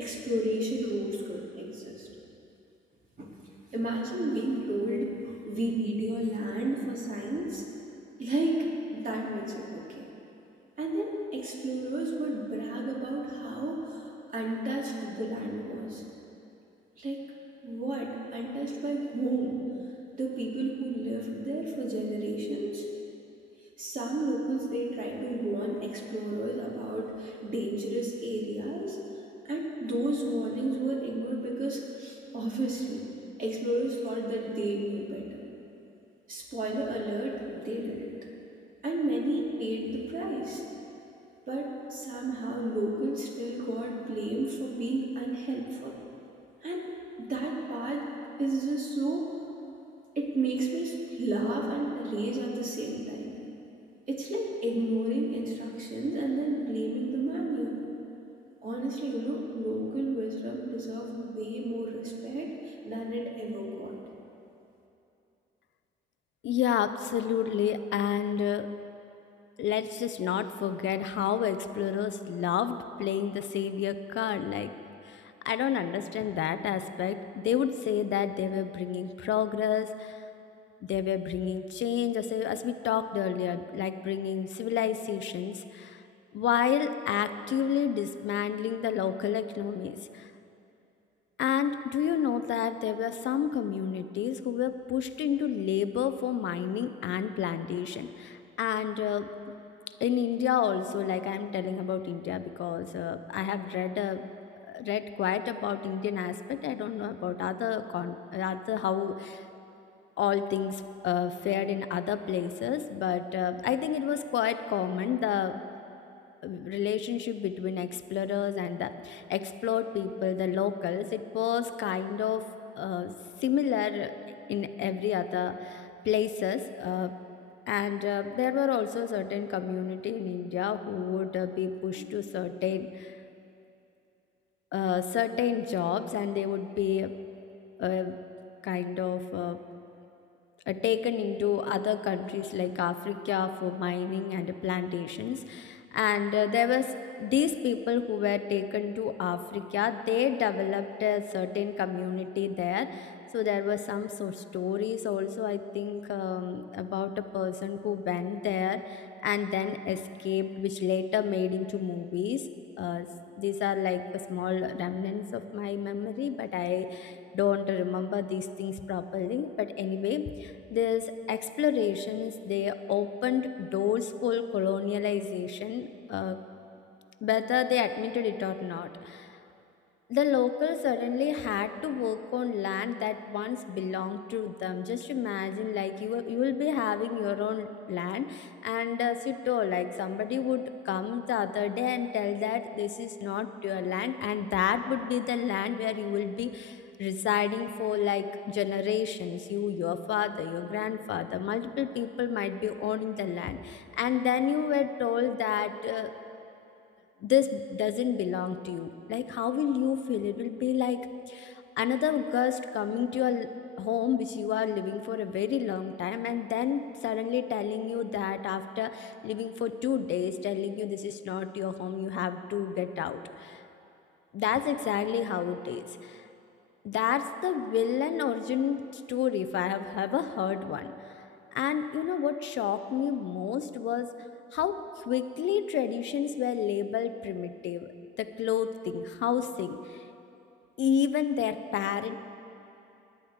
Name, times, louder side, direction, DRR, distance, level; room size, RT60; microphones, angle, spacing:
voice 1, 0.0-2.1 3.2-3.3 3.7-7.6 8.2-8.6 8.9-10.1 10.8-14.1 14.3-16.0 17.0-17.2 17.6-19.6 20.2-22.8 23.8-29.0 29.4-33.0 33.4-35.4 36.3-38.1 38.8-40.6 41.5-46.0 46.6-46.9 47.2-48.0 48.4-49.3 50.1-53.4 54.1-57.8 58.6-64.0, right 1 dB, 45° right, -3 dB, 3.2 m, -32 dB
voice 2, 66.4-68.7 69.6-74.7 75.1-80.2 80.9-86.0 86.3-90.3 91.4-99.3 100.0-104.2 104.7-109.4 110.2-115.6 116.4-122.4 122.8-123.1 123.4-124.1 124.5-127.1 127.7-133.2 134.7-137.1 137.8-138.2 138.6-139.6 140.7-146.9 147.2-162.5 162.8-163.1 163.4-176.4 177.2-179.3 180.1-206.1 207.2-213.5 213.8-223.6 224.3-226.2 226.8-230.9 231.5-234.1 234.5-237.9 238.2-239.8 240.8-242.1, left 9 dB, 70° left, 11 dB, 0.6 m, -30 dB
20.0 x 10.0 x 3.7 m, 2.8 s
cardioid pair, 90°, 20 cm